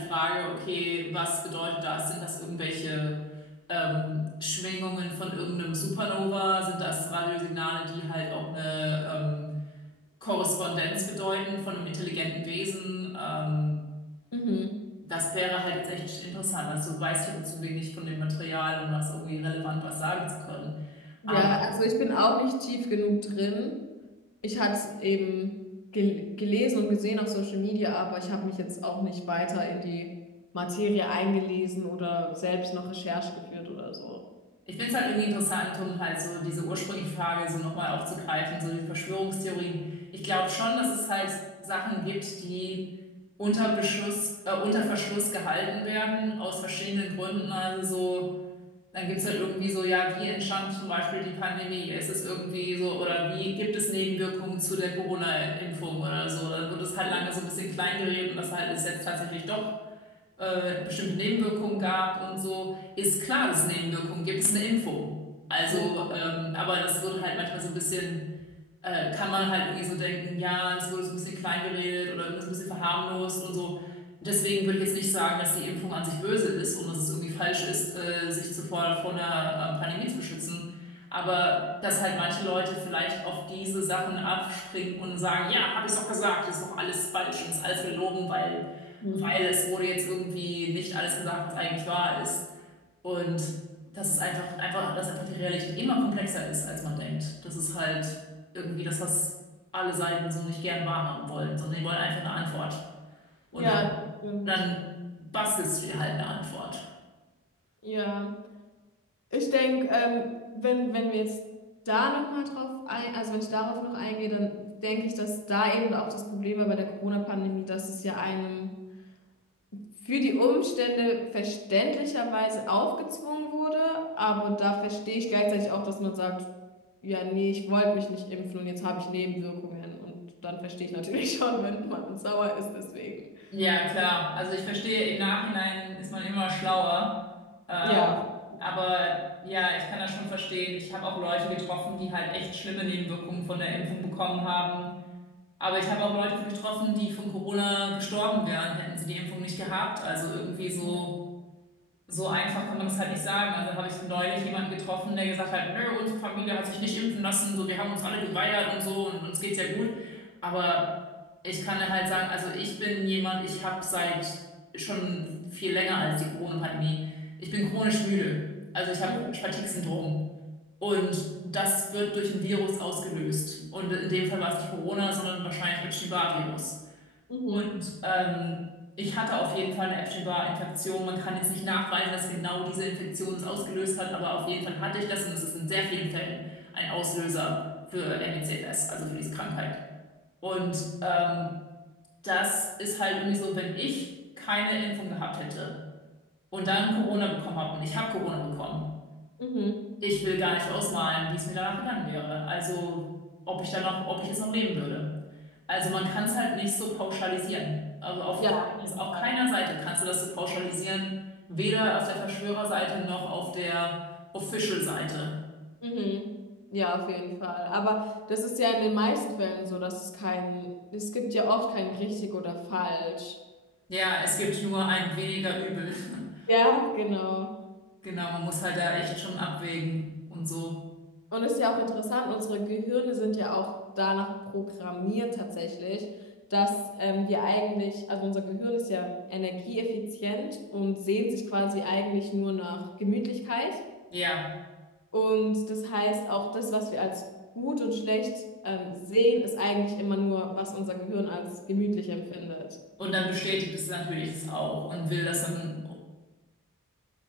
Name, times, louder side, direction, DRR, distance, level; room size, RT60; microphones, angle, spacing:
voice 1, 0.0-3.2 3.7-9.5 10.2-13.8 15.0-21.5 34.7-41.4 41.6-42.8 43.4-48.3 48.9-59.7 60.4-65.1 65.5-68.2 68.8-92.4 93.0-93.5 93.9-98.2 98.5-99.3 99.7-102.8 103.5-103.9 104.4-104.8 105.2-106.9 133.5-137.1 137.7-138.0 138.6-139.2 139.4-144.9 145.6-151.1 152.1-160.8 161.4-164.3 164.7-168.4 168.7-170.2 170.8-176.7 177.5-178.6 179.0-187.6 187.9-189.7 190.4-191.5 192.2-194.1 194.4-195.8 196.5-198.9 200.0-203.1 203.5-205.1 205.7-208.4 208.8-211.1 211.5-214.0 214.3-215.4 223.9-226.5 228.0-230.8 244.1-244.5 253.0-255.9, left 1 dB, 20° left, -3 dB, 2.4 m, -30 dB
voice 2, 14.3-14.7 21.2-23.7 24.4-25.5 25.9-30.1 30.5-34.2 65.7-65.8 89.0-89.3 103.5-104.5 107.8-108.3 109.3-111.3 111.9-118.7 120.0-126.4 127.0-130.1 130.4-133.2 137.8-138.2 150.8-151.0 169.1-169.2 177.3-177.7 199.4-199.8 208.4-209.3 215.8-216.3 216.7-223.4 226.5-227.5 231.3-236.1 236.5-243.8 245.1-247.2 247.5-252.7, left 1 dB, 80° left, 4 dB, 1.3 m, -29 dB
11.5 x 6.7 x 4.7 m, 1.2 s
head